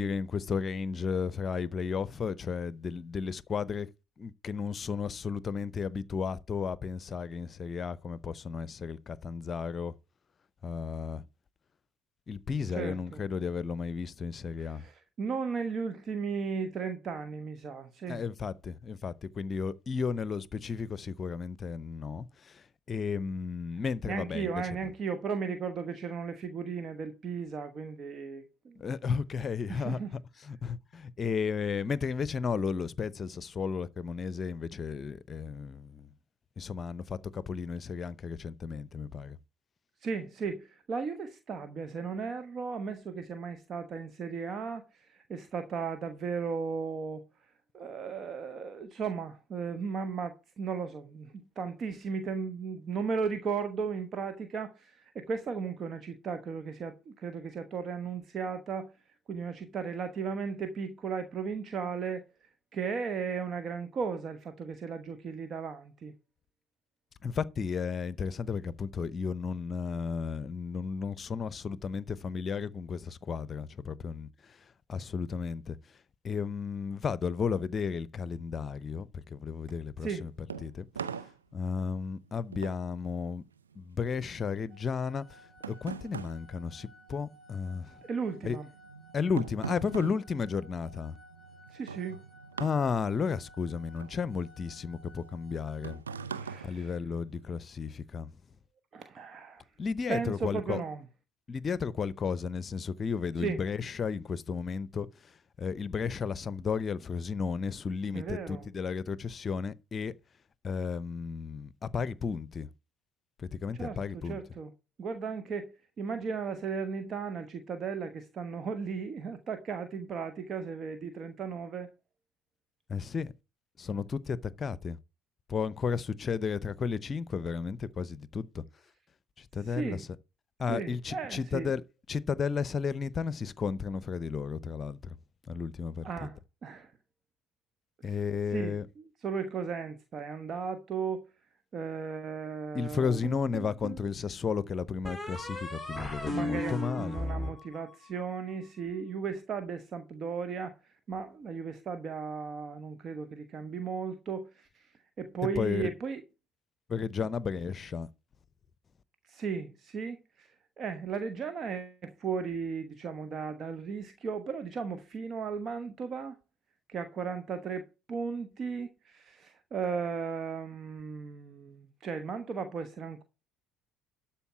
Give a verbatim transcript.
in questo range fra i playoff, cioè del, delle squadre che non sono assolutamente abituato a pensare in Serie A, come possono essere il Catanzaro, uh, il Pisa. Certo. Io non credo di averlo mai visto in Serie A. Non negli ultimi trent'anni, mi sa. Sì. Eh, infatti, infatti, quindi io, io nello specifico sicuramente no. E, mh, mentre vabbè, neanch'io, invece... eh, neanch'io, però mi ricordo che c'erano le figurine del Pisa, quindi eh, ok. E mentre invece no, lo, lo Spezia, il Sassuolo, la Cremonese invece eh, insomma hanno fatto capolino in Serie A anche recentemente, mi pare. Sì, sì, la Juve Stabia, se non erro, ammesso che sia mai stata in Serie A, è stata davvero eh, insomma, eh, ma, ma non lo so, tantissimi, tem- non me lo ricordo in pratica. E questa comunque è una città, credo che sia, credo che sia Torre Annunziata, quindi una città relativamente piccola e provinciale, che è una gran cosa il fatto che se la giochi lì davanti. Infatti è interessante perché appunto io non, uh, non, non sono assolutamente familiare con questa squadra, cioè proprio n- assolutamente. E um, vado al volo a vedere il calendario perché volevo vedere le prossime sì. partite. Um, abbiamo Brescia-Reggiana. Quante ne mancano? Si può... Uh, è l'ultima. È, è l'ultima. Ah, è proprio l'ultima giornata. Sì, sì. Ah, allora scusami, non c'è moltissimo che può cambiare a livello di classifica. Lì dietro, qualco- no. Lì dietro qualcosa, nel senso che io vedo sì. il Brescia in questo momento, eh, il Brescia, la Sampdoria e il Frosinone sul limite tutti della retrocessione e ehm, a pari punti, praticamente certo, a pari punti. Certo. Guarda anche, immagina la Salernitana, il Cittadella che stanno lì attaccati in pratica, se vedi, trentanove. Eh sì, sono tutti attaccati. Può ancora succedere tra quelle cinque veramente quasi di tutto. Cittadella, sì, sa- ah, sì. il C- eh, Cittadella, sì. Cittadella e Salernitana si scontrano fra di loro, tra l'altro, all'ultima partita. Ah. E... Sì, solo il Cosenza è andato. Eh... Il Frosinone va contro il Sassuolo che è la prima classifica, quindi deve andare molto male. Non ha motivazioni, sì. Juve Stabia e Sampdoria, ma la Juve Stabia non credo che li cambi molto. E poi, e poi, e poi... Reggiana-Brescia. Sì, sì. Eh, la Reggiana è fuori, diciamo, da, dal rischio, però diciamo fino al Mantova, che ha quarantatré punti, ehm, cioè il Mantova può essere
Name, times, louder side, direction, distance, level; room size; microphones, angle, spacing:
voice 1, 0.0-3.9 4.2-9.9 10.6-11.2 12.3-14.8 18.1-24.9 28.8-30.0 30.4-36.1 36.6-39.4 67.2-76.0 76.2-80.3 80.6-83.4 83.8-85.4 85.7-88.0 88.4-88.6 89.1-91.2 92.6-96.0 96.6-98.3 99.8-100.8 101.5-110.1 110.6-112.7 113.4-114.4 122.9-123.3 123.8-125.0 125.5-128.6 129.4-130.1 130.6-131.8 132.1-135.2 135.5-136.1 138.0-138.9 142.7-147.2 155.6-155.9 156.9-158.1, left 5 dB, 40° left, 0.7 m, -33 dB
voice 2, 12.7-13.2 14.6-18.2 24.1-28.8 29.7-30.1 40.0-47.2 47.7-58.9 59.3-62.3 62.7-66.1 80.0-80.3 88.0-88.7 91.7-92.2 96.3-96.9 98.9-99.6 100.1-101.0 103.4-103.6 108.1-108.7 113.8-114.7 115.0-115.7 116.0-121.9 129.7-130.0 130.7-131.7 136.0-136.9 138.0-138.1 138.5-141.2 141.7-143.2 146.3-154.7 155.2-156.2 159.3-166.4 166.9-173.2, right 5 dB, 45° right, 1.1 m, -36 dB
sound 1, 80.0-87.6 87.9-97.6, right 6 dB, 90° right, 0.6 m, -43 dB
sound 2, 84.7-96.0, left 1 dB, 5° left, 1.8 m, -57 dB
sound 3, 143.2-144.1 145.0-148.4, left 1 dB, 15° right, 6.2 m, -36 dB
12.5 x 4.5 x 7.2 m
hypercardioid pair, 55°, 0 cm